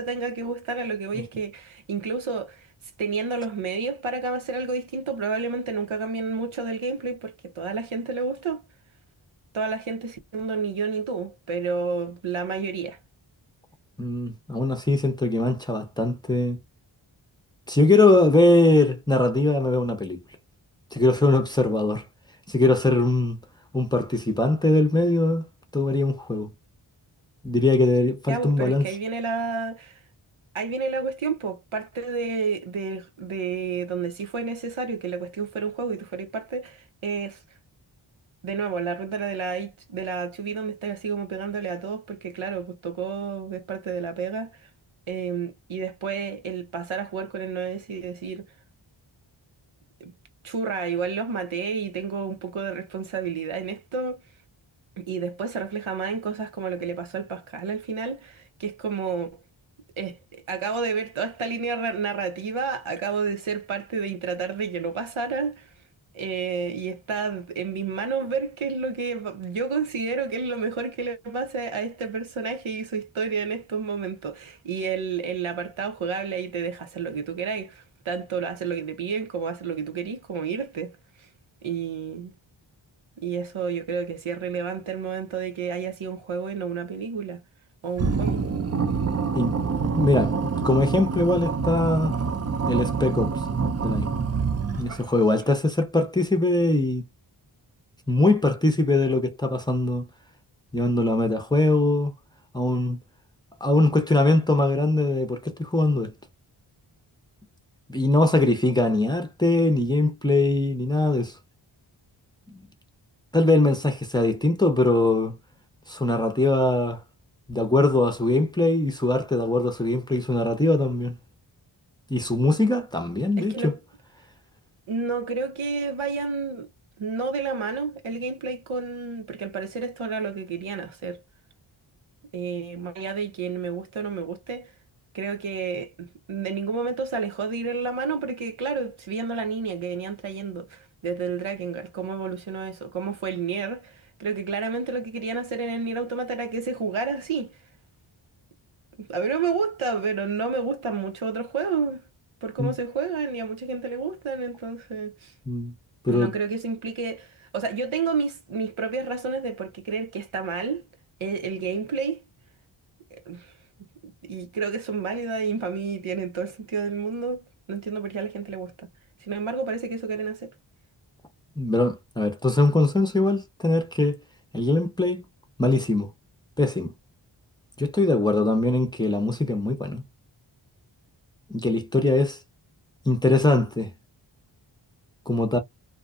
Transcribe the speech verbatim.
tenga que gustar. A lo que voy es que incluso teniendo los medios para hacer algo distinto, probablemente nunca cambien mucho del gameplay porque toda la gente le gustó. Toda la gente siendo ni yo ni tú, pero la mayoría. Mm, aún así siento que mancha bastante. Si yo quiero ver narrativa, me veo una película. Si quiero ser un observador, si quiero ser un, un participante del medio, tomaría un juego. Diría que debería- Ya, falta pues, un pero es que ahí balance. viene la, ahí viene la cuestión, pues parte de, de, de donde sí fue necesario que la cuestión fuera un juego y tú fueras parte, es de nuevo la ruta de la, H- de la dos B donde estás así como pegándole a todos, porque claro, pues tocó, es parte de la pega, em, y después el pasar a jugar con el nueve y decir, churra, igual los maté y tengo un poco de responsabilidad en esto. Y después se refleja más en cosas como lo que le pasó al Pascal al final, que es como, eh, acabo de ver toda esta línea ra- narrativa, acabo de ser parte de y tratar de que no pasara, eh, y está en mis manos ver qué es lo que va- yo considero que es lo mejor que le pase a este personaje y su historia en estos momentos. Y el, el apartado jugable ahí te deja hacer lo que tú queráis, tanto hacer lo que te piden como hacer lo que tú querís, como irte. Y, y eso yo creo que sí es relevante el momento de que haya sido un juego y no una película o un cómic. Y mira, como ejemplo igual está el Spec Ops de la Ese juego igual te hace ser partícipe y muy partícipe de lo que está pasando, llevándolo a metajuego, a un, a un cuestionamiento más grande de por qué estoy jugando esto. Y no sacrifica ni arte, ni gameplay, ni nada de eso. Tal vez el mensaje sea distinto, pero su narrativa de acuerdo a su gameplay y su arte de acuerdo a su gameplay y su narrativa también. Y su música también, de Es que no, hecho. no creo que vayan no de la mano el gameplay con... Porque al parecer esto era lo que querían hacer. Eh, más allá de quien me guste o no me guste, creo que de ningún momento se alejó de ir en la mano porque claro, si viendo la línea que venían trayendo desde el Drakengard, cómo evolucionó eso, cómo fue el Nier, creo que claramente lo que querían hacer en el Nier Automata era que se jugara así. A mí no me gusta, pero no me gustan muchos otros juegos por cómo Mm, se juegan y a mucha gente le gustan, entonces mm. no Pero creo que eso implique... O sea, yo tengo mis, mis propias razones de por qué creer que está mal el, el gameplay y creo que son válidas y para mí tienen todo el sentido del mundo. No entiendo por qué a la gente le gusta. Sin embargo, parece que eso quieren hacer. Pero, a ver, entonces un consenso igual tener que el gameplay, malísimo, pésimo. Yo estoy de acuerdo también en que la música es muy buena, y que la historia es interesante como tal.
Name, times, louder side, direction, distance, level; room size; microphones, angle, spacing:
voice 1, 0.0-2.7 3.0-8.6 9.5-13.0 28.3-30.0 30.5-37.4 38.4-44.5 45.1-48.5 50.0-50.1 50.4-54.2 55.0-59.3 60.0-60.2 60.5-65.7 66.1-80.9 81.6-82.3 83.2-87.4 87.8-88.5 123.4-123.8 124.9-126.7 127.0-131.2 132.3-134.7 135.1-147.6 149.0-152.1 152.4-155.3 156.1-160.8 161.2-162.2 163.1-163.5 164.0-168.9 169.2-170.5, right 5 dB, 85° right, 0.9 m, -30 dB
voice 2, 14.0-16.6 17.7-20.2 20.9-22.0 22.5-23.4 23.7-25.5 25.7-26.5 27.4-28.8 89.3-89.5 89.9-90.3 90.6-92.1 92.7-93.3 93.6-94.1 94.8-97.0 98.1-100.1 100.7-102.1 102.5-103.0 103.6-106.1 107.9-111.3 112.5-112.6 113.3-115.4 115.9-117.0 117.5-121.2 122.1-123.7 152.6-152.7 155.5-155.7 156.0-156.3 171.6-174.2 174.5-175.2 175.6-176.1 176.6-176.9 177.8-180.0 181.5-182.4 183.1-183.9 185.3-185.6, left 2 dB, 10° left, 0.6 m, -22 dB
sound 1, 88.0-95.2, right 5 dB, 35° right, 0.4 m, -26 dB
2.7 x 2.2 x 2.4 m
wide cardioid pair, 75°, 47 cm